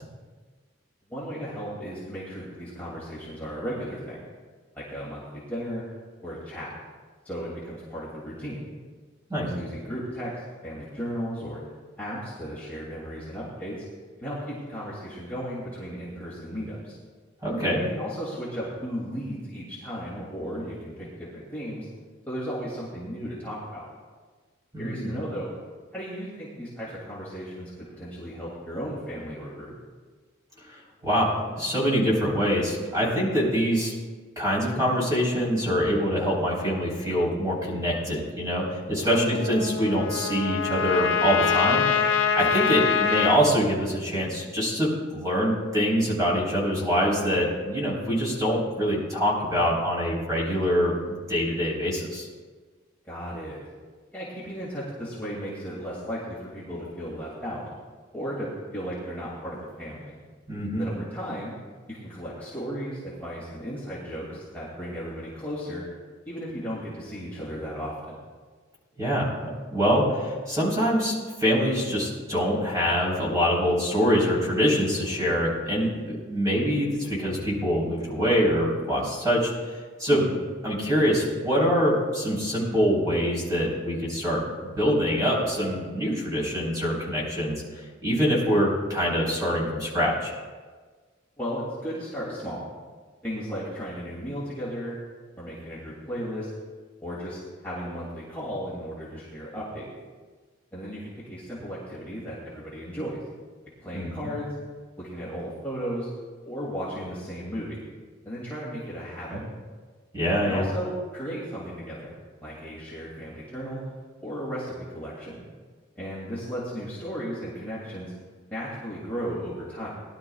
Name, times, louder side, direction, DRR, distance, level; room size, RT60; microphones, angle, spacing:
voice 1, 1.1-4.3 4.7-5.8 6.2-6.8 7.2-8.6 9.3-11.6 12.0-13.8 14.2-17.0 17.6-21.9 22.3-23.9 24.8-25.5 25.9-29.7 39.2-39.5 53.0-53.6 54.1-57.7 58.1-60.1 60.8-61.5 61.9-65.8 66.2-68.2 80.1-80.4 91.4-92.6 93.2-95.0 95.4-96.5 97.0-99.9 100.7-103.2 103.8-104.5 105.0-106.1 106.4-107.8 108.2-109.4 110.5-112.1 112.4-113.8 114.2-115.4 116.0-118.1 118.5-119.9, equal, 10° left, -8 dB, 2.5 m, -35 dB
voice 2, 17.4-17.8 24.7-25.2 30.6-33.9 34.4-52.3 60.5-60.8 69.0-69.4 69.7-79.7 80.0-80.2 80.6-87.6 88.0-90.3 103.9-104.1 109.3-109.4 110.1-110.6, equal, 15° right, -5 dB, 3.9 m, -24 dB
Trumpet, 39.0-43.4, left 6 dB, 70° left, 0.9 m, -25 dB
20.0 x 11.5 x 2.4 m, 1.5 s
head